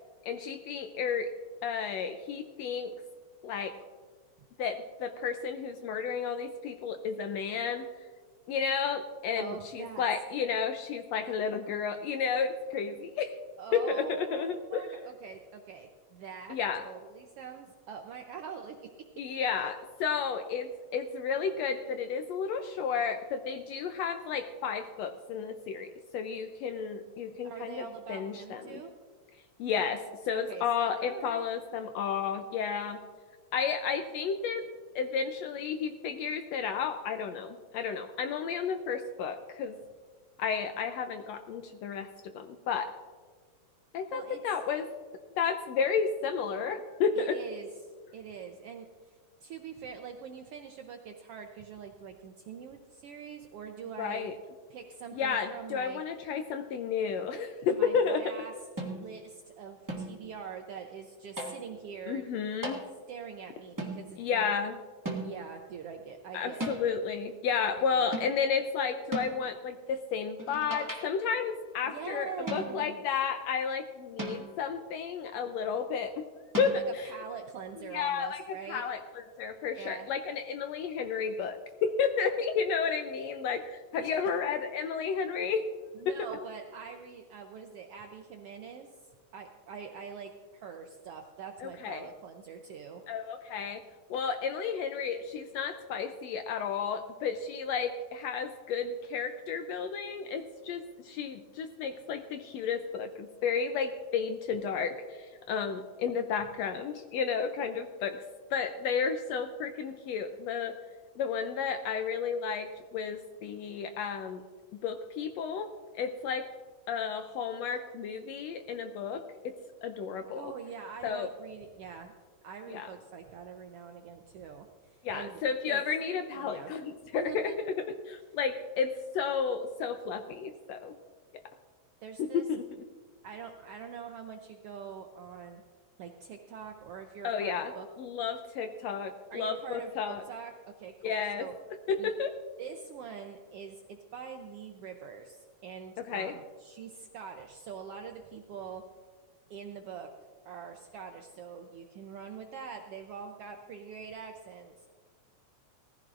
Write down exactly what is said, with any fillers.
and she think, or uh, he thinks like that the person who's murdering all these people is a man, you know, and oh, she's yes. like, you know, she's like a little girl, you know, it's crazy. Oh, okay, okay, that yeah. totally sounds up my alley. Yeah, so it's it's really good, but it is a little short. But they do have like five books in the series, so you can you can Are kind of binge them. Too? Yes, so it's okay, all so it follows them all. Yeah, I I think that eventually he figures it out. I don't know. I don't know. I'm only on the first book because I I haven't gotten to the rest of them, but I thought well, that that was that's very similar. It is. It is, and to be fair, like when you finish a book, it's hard because you're like, do I continue with the series or do I right. pick something? Yeah, from do like, I want to try something new? My vast list of T B R that is just sitting here mm-hmm. staring at me because yeah, like, yeah, dude, I get, I get absolutely, it. yeah. Well, and then it's like, do I want like the same plot? Sometimes after yes. a book like that, I like need something a little bit. Like a palate cleanser, yeah, almost, like a right? palate cleanser for yeah. sure, like an Emily Henry book. You know what I mean? Like, have you ever read Emily Henry? No, but I read. Uh, what is it? Abby Jimenez. I, I I like her stuff. That's my okay. palate cleanser too. Oh, okay. Well, Emily Henry, she's not spicy at all, but she like has good character building. It's just she just makes like the cutest book. It's very like fade to dark. Um, in the background, you know, kind of books, but they are so freaking cute. The the one that I really liked was the um, Book People. It's like a Hallmark movie in a book. It's adorable. Oh yeah, I so, like reading. Yeah, I read yeah. books like that every now and again too. Yeah. And so if you ever need a palate yeah. cleanser, like it's so so fluffy. So yeah. There's this. I don't I don't know how much you go on like TikTok or if you're oh yeah of book. Love TikTok. Are love you part BookTok. Of BookTok? Okay, cool. Yes. So, this one is it's by Lee Rivers and okay. um, she's Scottish. So a lot of the people in the book are Scottish, so you can run with that. They've all got pretty great accents.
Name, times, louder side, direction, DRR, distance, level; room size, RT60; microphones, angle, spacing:
voice 1, 0.2-1.3 1.6-3.0 3.4-3.8 4.6-7.9 8.5-13.3 13.7-14.9 16.5-16.8 19.2-28.8 29.6-33.0 33.5-34.7 34.9-39.8 40.4-42.9 43.9-44.9 45.4-47.4 54.0-54.4 55.1-58.2 62.1-62.8 64.2-64.8 66.3-76.2 76.6-77.1 77.9-85.7 86.0-86.2 91.6-92.1 93.1-93.8 94.1-108.2 108.5-110.8 111.2-114.4 114.7-115.7 115.9-116.5 116.9-119.6 119.8-120.5 121.0-121.3 122.7-122.9 125.0-127.7 128.1-131.0 132.2-132.7 137.2-137.7 138.0-140.2 141.0-141.5 141.9-142.3 146.0-146.4, left 6 dB, 80° left, 8 dB, 1.6 m, -32 dB
voice 2, 9.4-10.0 13.6-16.6 16.8-18.9 27.4-28.9 30.3-31.4 44.1-44.4 47.1-49.1 49.4-54.3 54.7-56.0 57.7-58.5 58.9-62.3 63.1-64.5 65.2-66.8 67.8-68.2 71.8-73.0 76.7-78.8 79.7-80.1 84.0-84.3 86.0-88.9 89.3-93.0 120.3-122.1 122.4-125.4 125.7-125.8 126.4-126.7 127.1-127.6 132.0-132.4 133.2-135.6 136.0-137.9 139.3-140.5 140.8-141.5 142.0-142.1 142.6-148.8 149.5-150.1 150.4-154.7, right 6 dB, 75° right, 4 dB, 1.4 m, -44 dB
sound 1, 58.8-59.2 59.9-60.3 61.4-61.7 62.6-62.9 63.8-64.1 65.0-65.5 66.6-67.0 68.1-68.5 69.1-69.5 70.4-71.3 72.5-73.0 74.2-74.7 76.5-76.8, right 1 dB, 10° right, 1.0 m, -37 dB
19.0 x 15.0 x 2.5 m, 1.5 s
omnidirectional pair, 3.4 m